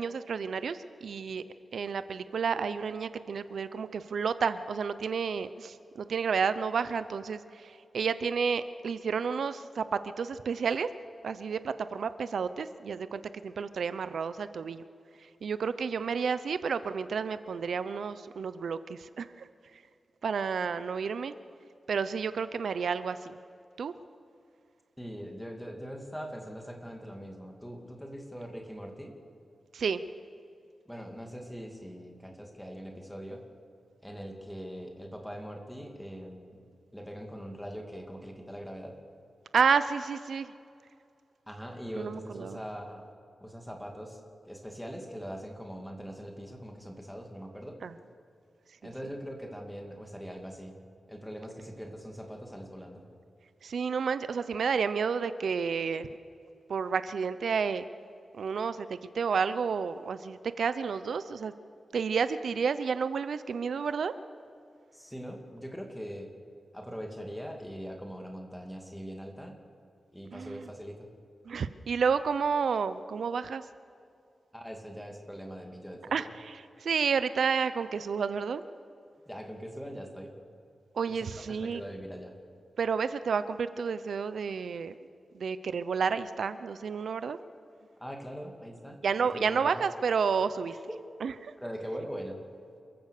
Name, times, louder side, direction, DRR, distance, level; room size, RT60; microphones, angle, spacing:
voice 1, 0.0-1.4 1.7-10.9 11.2-14.8 15.4-19.5 20.2-21.3 21.9-23.4 23.8-23.9 29.7-30.0 39.5-40.5 42.0-42.6 47.8-47.9 53.6-56.1 56.7-57.8 58.4-61.5 61.9-64.1 70.3-70.7 71.5-73.6 76.1-78.6 81.0-81.8 82.8-84.9 85.3-87.4 89.0-90.8 91.2-91.5, right 6 dB, 80° right, 13 dB, 0.7 m, -30 dB
voice 2, 25.0-29.1 30.9-33.4 34.0-36.6 36.9-39.0 41.5-43.1 43.4-44.2 44.5-47.8 48.8-50.8 51.1-53.0 64.9-66.3 66.7-69.6 70.1-71.1 74.5-76.3 79.3-80.3 81.1-82.3 88.0-89.9 90.8-91.0 91.6-92.4, equal, 5° left, 2 dB, 2.7 m, -42 dB
28.0 x 15.0 x 6.7 m, 2.5 s
wide cardioid pair, 130°, 0 cm